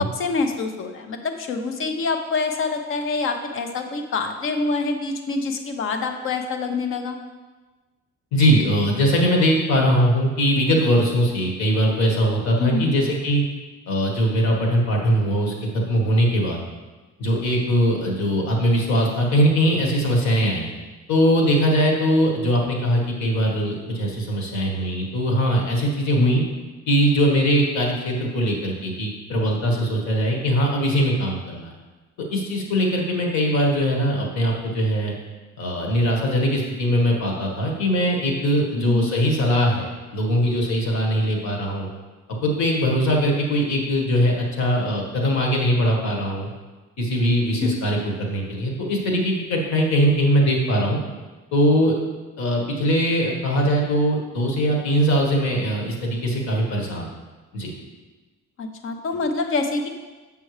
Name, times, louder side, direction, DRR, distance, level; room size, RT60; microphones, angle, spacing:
voice 1, 0.0-7.2 12.6-12.9 26.2-26.4 38.8-39.1 47.6-47.7 58.6-59.9, left 4 dB, 45° left, 6 dB, 0.7 m, -26 dB
voice 2, 8.3-13.4 13.9-16.6 17.2-20.7 21.1-26.4 26.9-31.7 32.3-35.1 35.6-39.9 40.1-41.9 42.4-46.5 47.0-48.0 48.3-51.0 51.5-51.9 52.4-57.1 57.5-57.7, equal, 65° left, 0 dB, 1.6 m, -21 dB
7.5 x 5.6 x 3.2 m, 1.3 s
cardioid pair, 145°, 29 cm